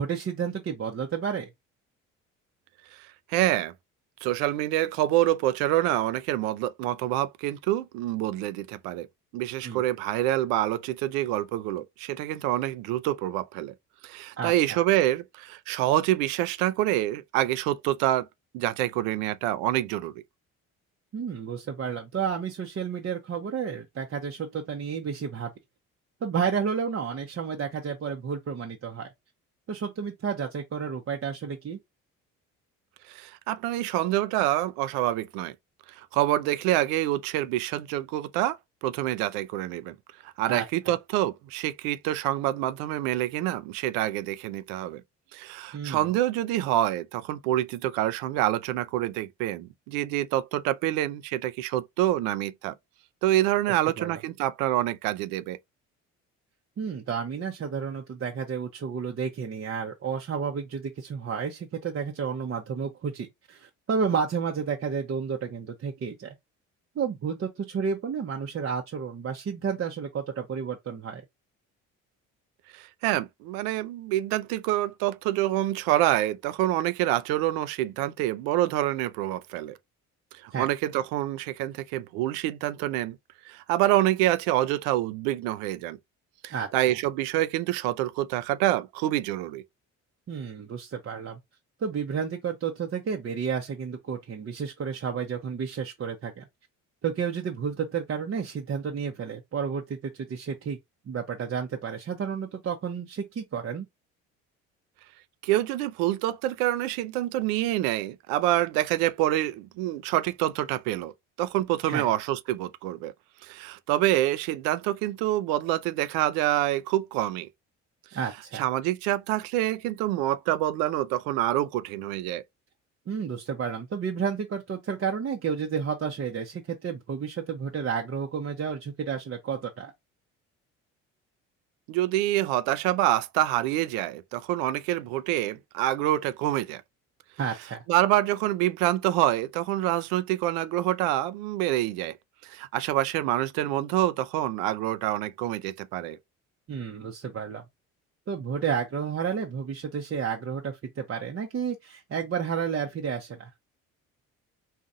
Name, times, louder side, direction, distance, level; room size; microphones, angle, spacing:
voice 1, 0.0-1.5 9.6-9.8 14.4-14.8 21.1-25.5 26.2-29.1 29.7-31.8 40.5-40.6 45.7-46.0 54.0-54.2 56.8-66.3 67.0-71.2 80.5-80.7 86.5-86.7 90.3-91.4 91.8-96.4 97.0-100.8 101.1-103.9 111.9-112.1 118.1-118.6 123.1-129.9 137.4-137.8 146.7-147.6 148.3-153.5, right 6 dB, 40° right, 0.8 m, -31 dB
voice 2, 2.9-3.7 4.2-9.1 9.3-13.7 14.0-18.3 18.5-20.1 33.1-35.5 35.9-40.0 40.2-45.0 45.3-52.7 53.2-55.6 72.7-79.8 80.4-83.2 83.4-86.0 86.4-89.6 105.4-111.1 111.4-113.1 113.4-117.5 118.5-122.4 131.9-136.8 137.9-142.2 142.4-146.2, right 14 dB, 80° right, 0.6 m, -26 dB
4.1 x 2.5 x 2.5 m
supercardioid pair, 70°, 36 cm